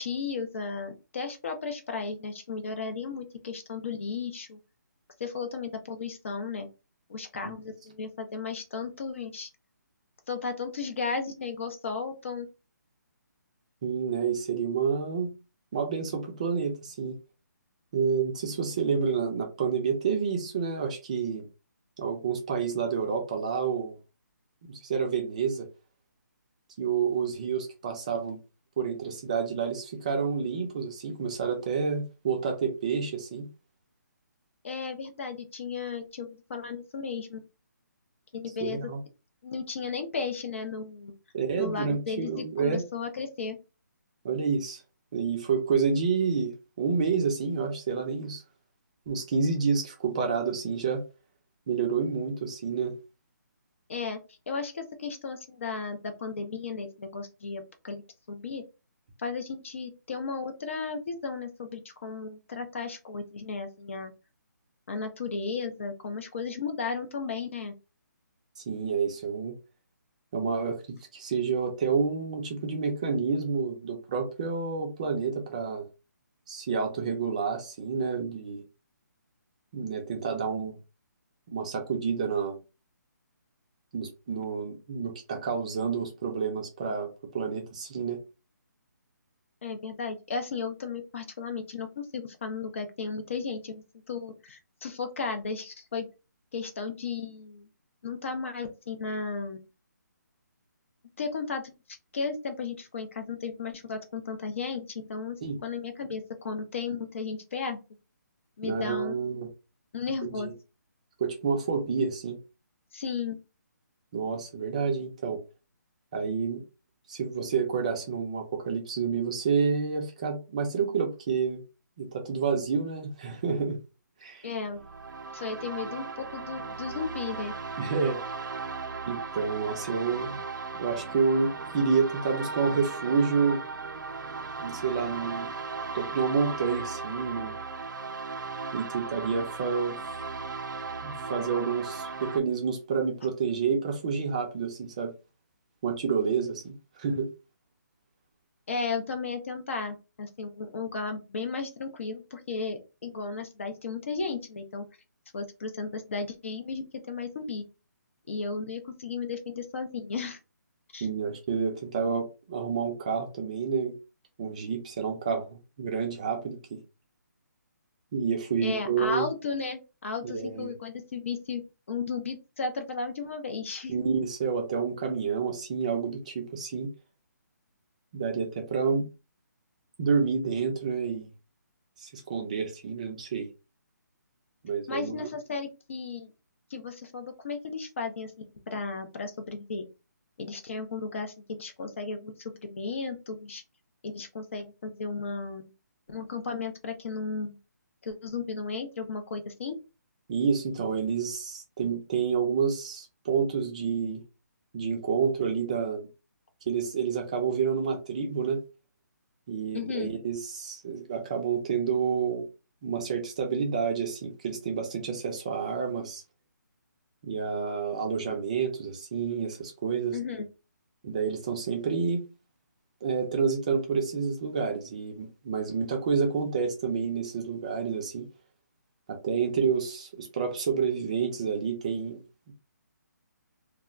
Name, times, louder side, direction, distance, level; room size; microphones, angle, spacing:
voice 1, 0.0-4.6 5.2-6.7 7.1-9.5 10.3-12.5 34.6-37.4 38.3-38.8 39.4-41.1 41.6-43.6 53.9-54.2 54.5-58.0 58.3-58.6 59.2-64.1 64.9-67.7 89.6-96.1 96.5-97.7 98.0-99.7 101.2-101.7 102.1-105.4 105.6-107.8 108.6-109.2 109.9-110.5 112.9-113.4 124.4-124.8 125.3-127.5 148.7-154.8 155.3-157.6 158.3-160.4 160.9-161.1 168.6-173.9 184.9-186.3 186.7-189.8 190.4-193.6 194.0-195.7 196.1-197.6 198.0-199.8 209.7-210.1 220.1-220.5, left 4 dB, 45° left, 0.5 m, -34 dB
voice 2, 13.8-15.3 15.7-17.2 17.9-21.5 22.0-24.0 24.7-25.7 26.8-28.4 28.8-33.5 38.6-39.0 41.3-42.8 44.2-44.8 45.1-48.4 49.1-51.0 51.7-53.0 68.6-69.6 70.3-75.9 76.5-78.6 79.7-80.8 81.5-82.6 83.9-87.1 87.3-88.2 105.4-105.6 108.6-109.5 110.2-110.5 111.2-112.4 114.1-115.4 116.1-116.6 117.1-121.6 122.0-123.8 124.2-124.5 127.8-128.2 129.1-130.4 130.7-133.6 134.6-135.5 135.9-137.6 138.7-140.0 141.0-145.1 145.8-147.3 161.0-164.0 164.4-166.8 168.1-169.3 170.2-170.7 173.9-176.9 178.1-179.1 180.0-181.3 182.0-183.5 184.6-185.3 200.3-204.2 204.7-206.1 206.7-208.6 209.5-212.5 212.8-216.2 217.2-220.2 221.0-222.2 223.0-228.3 229.1-232.5, right 6 dB, 20° right, 0.4 m, -29 dB
sound 1, 124.7-142.4, right 4 dB, 80° right, 0.4 m, -37 dB
2.3 x 2.1 x 3.6 m
hypercardioid pair, 170°, 10 cm